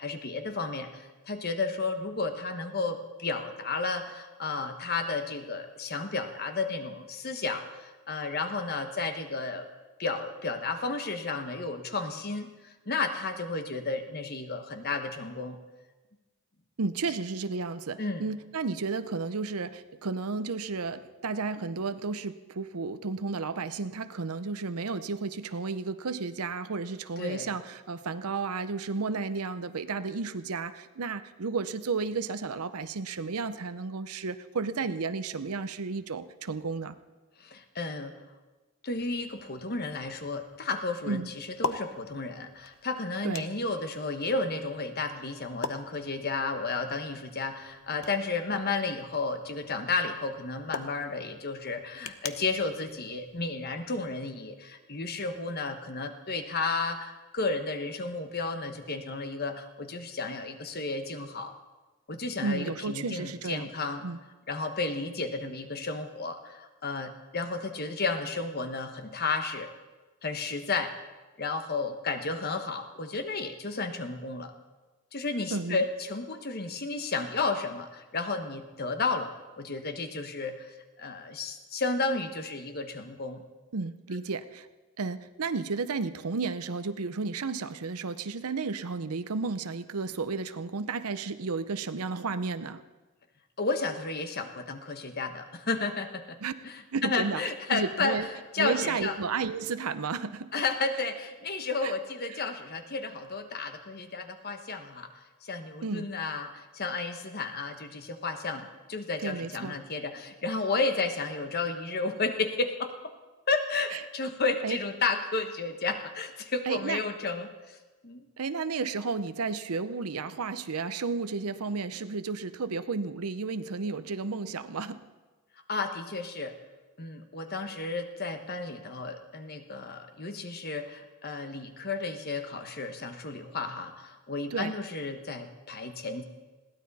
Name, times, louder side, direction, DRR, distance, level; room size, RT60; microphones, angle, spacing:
voice 1, 0.0-9.7 10.0-15.6 18.0-18.3 27.2-27.5 37.4-38.1 38.8-61.5 62.1-64.0 64.5-69.7 70.2-71.0 71.4-74.5 75.1-83.4 93.6-96.4 96.6-98.2 98.5-99.1 100.5-105.1 105.4-112.9 113.5-117.8 118.0-118.2 125.7-126.5 127.0-136.2, left 3 dB, 45° left, 7 dB, 1.2 m, -32 dB
voice 2, 16.8-37.0 41.1-41.3 43.2-43.5 62.4-63.7 64.0-64.2 75.5-75.8 83.7-84.7 85.0-92.8 96.4-96.5 96.9-97.4 97.7-98.3 98.6-100.5 101.8-101.9 105.8-106.1 109.2-109.8 113.9-114.0 114.6-114.8 116.6-117.0 118.4-125.0 134.5-134.7, right 4 dB, 90° right, 12 dB, 0.7 m, -32 dB
sound 1, 38.9-54.1, left 4 dB, 65° left, 0.8 m, -44 dB
21.0 x 16.5 x 4.2 m, 1.2 s
head